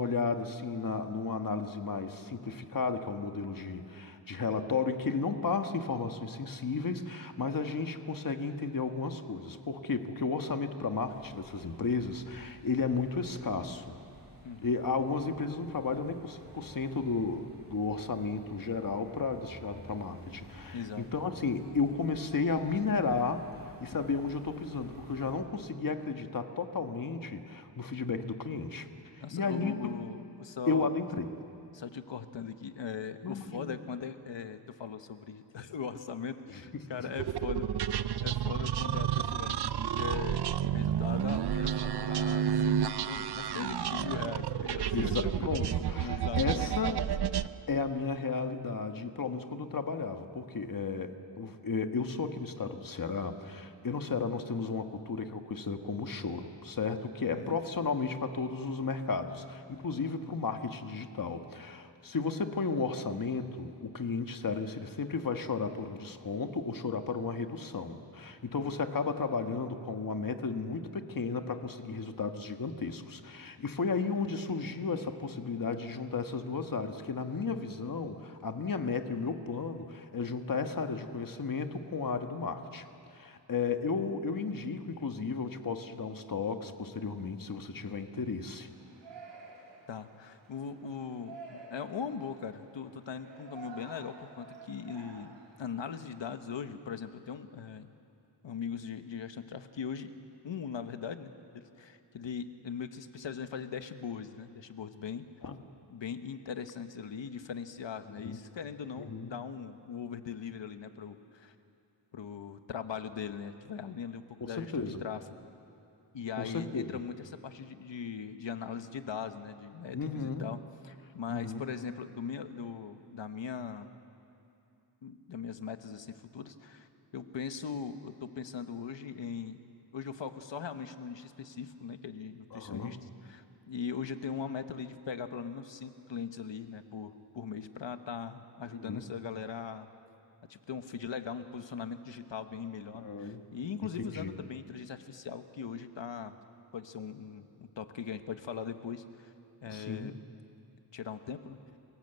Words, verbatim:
olhar assim, na, numa análise mais simplificada, que é um modelo de, de relatório, em que ele não passa informações sensíveis, mas a gente consegue entender algumas coisas. Por quê? Porque o orçamento para marketing dessas empresas, ele é muito escasso. E algumas empresas não trabalham nem com cinco por cento do, do orçamento geral para destinado para marketing. Exato. Então, assim, eu comecei a minerar e saber onde eu estou pisando, porque eu já não conseguia acreditar totalmente no feedback do cliente. Nossa, e aí o, o, só, eu adentrei. Só te cortando aqui, é, o foda é quando é, é, tu falou sobre o orçamento, cara, é foda. É foda quando a pessoa quer resultado. Exato. Essa é a minha realidade, pelo menos quando eu trabalhava, porque é, eu sou aqui no estado do Ceará. E no Ceará nós temos uma cultura que é conhecida como choro, certo? Que é profissionalmente para todos os mercados, inclusive para o marketing digital. Se você põe um orçamento, o cliente cearense ele sempre vai chorar por um desconto ou chorar para uma redução. Então você acaba trabalhando com uma meta muito pequena para conseguir resultados gigantescos. E foi aí onde surgiu essa possibilidade de juntar essas duas áreas, que na minha visão, a minha meta e o meu plano é juntar essa área de conhecimento com a área do marketing. É, eu, eu indico, inclusive, eu te posso te dar uns toques posteriormente, se você tiver interesse. Tá. O, o, é uma boa, cara. Tu, tu tá indo para um caminho bem legal, por conta que análise de dados hoje, por exemplo, eu tenho é, amigos de, de gestão de tráfego que hoje, um, na verdade, né, ele, ele meio que se especializou em fazer dashboards, né? Dashboards bem, bem interessantes ali, diferenciados, né? E isso, querendo ou não, dá um, um over-delivery ali, né, para o para o trabalho dele, né? Que vai abrindo um pouco da gestão de tráfego. E aí entra muito essa parte de, de, de análise de dados, né? De métricas uhum. e tal. Mas, uhum. por exemplo, do minha, do, da minha, das minhas metas assim, futuras, eu penso, eu estou pensando hoje em... Hoje eu foco só realmente no nicho específico, né? Que é de nutricionistas. Uhum. E hoje eu tenho uma meta ali de pegar pelo menos cinco clientes ali, né? Por, por mês, para estar tá ajudando uhum. essa galera a... A, tipo, ter um feed legal, um posicionamento digital bem melhor. Uhum. E inclusive Entendi. usando também inteligência artificial, que hoje tá, pode ser um, um, um tópico que a gente pode falar depois, é, tirar um tempo, né?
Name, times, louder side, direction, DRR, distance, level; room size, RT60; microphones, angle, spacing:
voice 1, 0.0-14.0 14.6-23.5 23.8-28.9 29.1-29.7 30.7-31.3 33.2-33.8 36.5-37.0 44.9-47.0 47.7-88.7 105.4-105.6 108.1-108.4 109.0-109.3 114.4-115.0 116.4-116.9 119.9-120.5 121.3-121.6 132.5-133.0 138.7-139.1 142.9-143.4 144.0-144.3 149.7-150.1, left 4 dB, 50° left, 7 dB, 1.5 m, -34 dB
sound 1, 10.9-25.3, right 1 dB, 20° right, 6.9 m, -53 dB
voice 2, 20.7-21.1 29.2-30.9 31.7-37.7 38.2-39.7 40.0-47.0 47.3-47.5 57.3-57.6 59.3-59.4 68.5-68.8 89.9-95.3 95.6-97.9 98.4-100.1 100.4-105.3 105.9-111.5 112.1-115.2 116.1-123.9 125.0-126.9 127.1-129.6 129.9-139.9 140.5-146.4 146.7-149.3 149.6-150.1 150.9-151.6, left 7 dB, 80° left, 9 dB, 1.2 m, -40 dB
sound 2, 37.2-47.5, right 9 dB, 65° right, 0.7 m, -31 dB
Yell, 88.5-96.2, right 4 dB, 80° right, 3.5 m, -51 dB
28.5 x 18.0 x 8.0 m, 2.7 s
wide cardioid pair, 95°, 44 cm